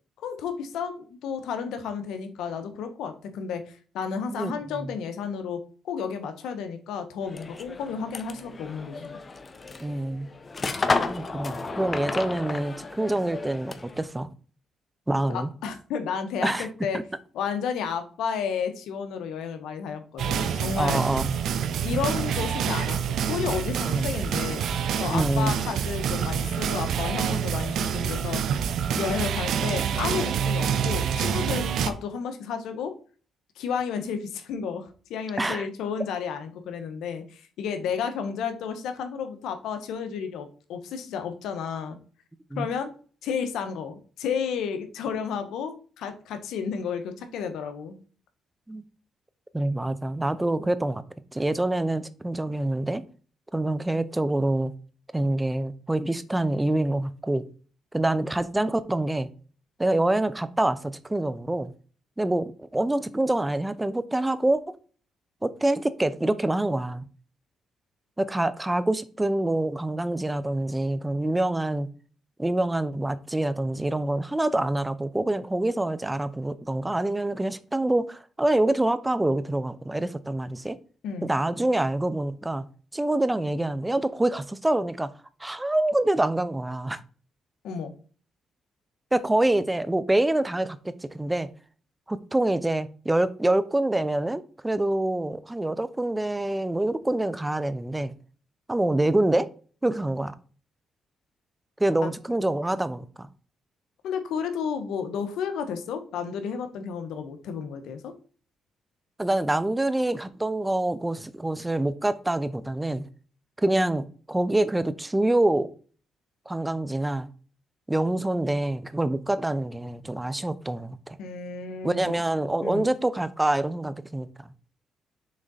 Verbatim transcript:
그럼 더 비싸도 다른 데 가면 되니까 나도 그럴 것 같아. 근데 나는 항상 근데 한정된 음, 예산으로 꼭 여기에 맞춰야 되니까 더 뭔가 꼼꼼히 확인을 할 수밖에 없는 거지. 음, 그렇구나. 그럼 예전에는 즉흥적일 때는 막 어땠어? 마음이? 아, 난 대학교 때 완전히 아빠의 지원으로 여행을 많이 다녔거든. 어, 정말 어, 이런 곳이지 않아. 돈이 어디서 학생인데. 그래서 아빠 음, 카드도 많이 쓰고 아빠 현금도 많이 쓰고 그래서 여행을 갈 때 아무 걱정이 없고 친구들 밥도 한 번씩 사주고 기왕이면 제일 비싼 거, 기왕이면 제일 좋은 자리에 앉고 그랬는데 이게 내가 경제활동을 시작한 후로부터 아빠가 지원해줄 일이 없, 없으시자, 없잖아. 음, 그러면 제일 싼 거, 제일 저렴하고 가, 가치 있는 걸 계속 찾게 되더라고. 그래, 맞아. 나도 그랬던 것 같아. 예전에는 즉흥적이었는데, 점점 계획적으로 되는 게 거의 비슷한 이유인 것 같고, 그 나는 가장 컸던 게, 내가 여행을 갔다 왔어, 즉흥적으로. 근데 뭐, 엄청 즉흥적은 아니지. 하여튼 호텔하고, 호텔 티켓, 이렇게만 한 거야. 가, 가고 싶은 뭐 관광지라든지 그런 유명한 유명한 맛집이라든지 이런 건 하나도 안 알아보고 그냥 거기서 이제 알아보던가 아니면 그냥 식당도 아, 그냥 여기 들어갈까 하고 여기 들어가고 막 이랬었단 말이지. 근데 응. 나중에 알고 보니까 친구들이랑 얘기하는데 야, 너 거기 갔었어? 그러니까 한 군데도 안 간 거야. 어머. 그러니까 거의 이제 뭐 메인은 당연히 갔겠지. 근데 보통 이제 열, 열 군데면은 그래도 한 여덟 군데, 뭐 일곱 군데는 가야 되는데, 한 뭐 네 군데? 이렇게 간 거야. 그게 너무 아, 즉흥적으로 하다 보니까. 근데 그래도 뭐 너 후회가 됐어? 남들이 해봤던 경험 너가 못 해본 거에 대해서? 그러니까 나는 남들이 갔던 거, 곳, 곳을 못 갔다기보다는 그냥 거기에 그래도 주요 관광지나 명소인데 그걸 못 갔다는 게 좀 아쉬웠던 것 같아. 음, 왜냐면 어, 음. 언제 또 갈까 이런 생각이 드니까.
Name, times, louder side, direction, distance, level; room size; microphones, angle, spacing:
voice 1, 0.2-9.2 15.3-17.0 17.3-21.0 21.8-24.7 25.0-28.4 29.0-32.9 33.6-42.0 42.6-42.9 43.2-48.0 81.0-81.3 87.6-87.9 102.0-102.1 104.0-108.1 121.2-122.2 122.6-122.9, left 6 dB, 85° left, 0.9 m, -32 dB
voice 2, 4.3-4.9 9.8-10.3 11.1-14.3 15.1-15.5 16.4-16.7 16.9-17.0 20.8-21.4 23.9-24.2 25.1-25.5 35.4-35.7 42.5-42.7 48.7-48.8 49.5-51.0 51.3-53.0 53.5-54.7 55.1-57.4 57.9-59.3 59.8-61.7 62.2-64.6 65.4-67.1 68.2-71.9 72.4-80.8 81.2-82.7 82.9-85.1 85.4-87.0 89.1-90.8 91.1-91.5 92.1-98.1 98.7-99.5 99.8-100.3 101.8-103.3 109.2-113.1 113.6-115.7 116.5-117.3 117.9-121.2 121.8-124.5, right 1 dB, 15° right, 0.6 m, -26 dB
sound 1, 7.2-14.0, left 3 dB, 35° left, 0.8 m, -32 dB
sound 2, 20.2-31.9, right 8 dB, 75° right, 0.5 m, -27 dB
6.4 x 3.6 x 4.1 m
cardioid pair, 80°, 0 cm